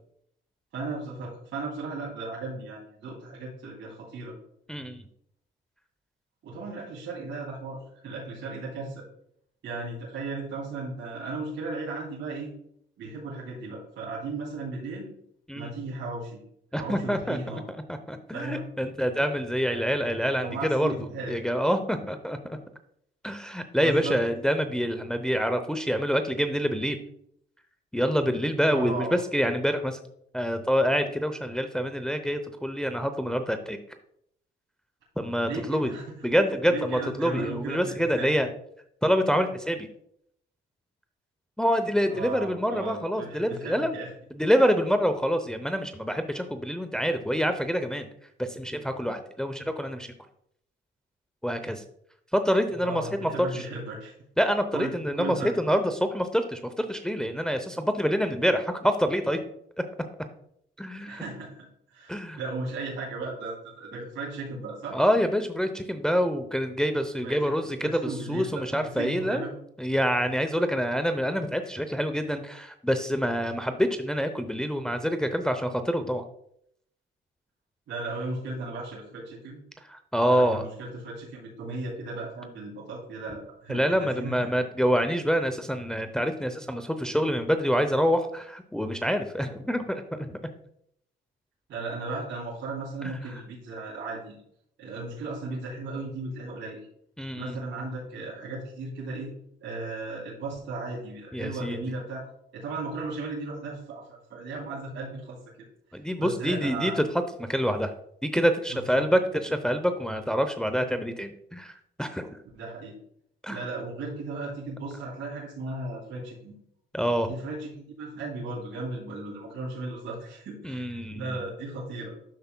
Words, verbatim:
فانا بص- ف- فانا بصراحه لا لا عجبني يعني، ذقت حاجات خطيره. امم. وطبعا الاكل الشرقي ده ده حوار الاكل الشرقي ده كارثه. يعني تخيل انت مثلا، انا مشكله العيله عندي بقى ايه، بيحبوا الحاجات دي بقى، فقاعدين مثلا بالليل، ما امم. تيجي حواوشي، حواوشي وطحينه، فاهم؟ انت هتعمل زي العيال العيال عندي كده ومعسل برضو يا جماعه. لا يا باشا، بالظبط. ده ما, بي... ما بيعرفوش يعملوا اكل جامد الا بالليل. يلا بالليل بقى، ومش اه بس كده يعني. امبارح مثلا آه، طا- قاعد كده وشغال في امان الله، جاي تدخل لي انا هطلب النهارده اتاك. طب ما ليه كده؟ تطلبي بجد بجد، ليه طب ما كده يا تطلبي. نهار ومش ابيض بس كده، اللي ازاي؟ هي طلبت وعملت حسابي. ما هو دلي- دليفري اه بالمره بقى اه خلاص، ب- دليفري لا لا. بتحبك يا اخي. دليفري بالمره وخلاص يعني. ما انا مش ما بحبش اكل بالليل وانت عارف، وهي عارفه كده كمان. بس مش هينفع اكل لوحدي، لو مش هتاكل انا مش هاكل، وهكذا. فاضطريت ان انا ما اه صحيت ما بتحبك افطرش. بيحبك. لا انا اضطريت كل ان لما كل صحيت ده. النهارده الصبح ما فطرتش. ما فطرتش ليه؟ لان انا اساسا بطني مليانه من امبارح. هفطر ليه طيب؟ لا ومش اي حاجه بقى، ده ده, ده فرايد تشيكن بقى صح؟ اه يا باشا، فرايد تشيكن بقى. وكانت جايبه فرايد جايبه تشيكن رز كده وبيبسي بالصوص وجليسه ومش عارفه ايه. لا وسيفود. يعني عايز اقول لك، انا انا انا ما تعبتش، الاكل حلو جدا. بس ما ما حبيتش ان انا اكل بالليل، ومع ذلك اكلت عشان خاطرهم طبعا. لا لا، هو مشكلتي انا بعشق الفرايد تشيكن. ف- اه. فمشكلة الفرايد تشيكن بالتومية كده بقى، فاهم؟ بالبطاطا دي، لا لا لا لا بحبه لا ما ما, جدا. ما تجوعنيش بقى. انا اساسا انت عارفني اساسا مسؤول في الشغل من بدري وعايز اروح ومش عارف. لا لا، انا بقى انا مؤخرا مثلا ممكن البيتزا عادي. المشكلة اصلا البيتزا حلوة قوي دي بتلاقيها قليل. امم. مثلا عندك حاجات كتير كده ايه، آه الباستا عادي يا حلوة جميلة سيدي. بتاع. طبعا المكرونة البشاميل دي لوحدها ف- ف- ف- ليها معزة في قلبي خاصة كده. دي بص، بس دي لا دي دي انا بتتحط في مكان لوحدها. دي كده ترشى في بالظبط. قلبك، ترشى في قلبك، وما تعرفش بعدها تعمل ايه تاني. ده حقيقي. لا لا، وغير كده بقى تيجي تبص هتلاقي حاجة اسمها فرايد تشيكن. اه. الفرايد تشيكن دي بقى في قلبي برضو جنب الب- المكرونة البشاميل بالظبط كده. لا امم. لا دي خطيرة.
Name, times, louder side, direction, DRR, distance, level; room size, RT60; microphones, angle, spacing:
voice 1, 0.7-4.3 6.4-9.0 9.6-12.5 13.0-15.1 15.5-16.4 16.8-17.6 18.3-18.7 19.7-19.8 20.4-21.4 23.8-24.2 28.6-29.2 35.4-36.0 36.7-38.4 42.1-44.1 52.8-54.1 54.7-55.5 61.1-65.0 67.2-67.5 67.8-69.5 77.9-79.6 80.2-84.5 91.7-94.4 94.8-96.9 97.3-99.3 99.6-105.4 106.2-107.0 108.7-109.0 112.5-113.0 113.5-116.5 117.2-122.1, right 3 dB, 70° right, -6 dB, 2.7 m, -36 dB
voice 2, 4.7-5.0 15.5-15.7 16.7-17.8 18.1-22.6 23.2-27.0 27.9-30.0 30.3-33.8 35.2-35.9 36.2-38.5 39.0-39.9 41.6-44.0 44.3-48.1 48.4-50.1 51.4-51.8 52.3-53.6 54.4-59.4 60.8-61.2 62.1-62.4 64.9-69.5 69.8-76.2 79.9-80.6 83.7-90.3 93.0-93.1 97.2-97.6 101.3-101.8 105.9-107.0 107.5-107.9 108.2-112.3 113.4-113.6 116.9-117.3 120.6-121.3, equal, 5° left, 7 dB, 0.6 m, -26 dB
10.5 x 6.9 x 2.2 m, 0.70 s
cardioid pair, 90°, 20 cm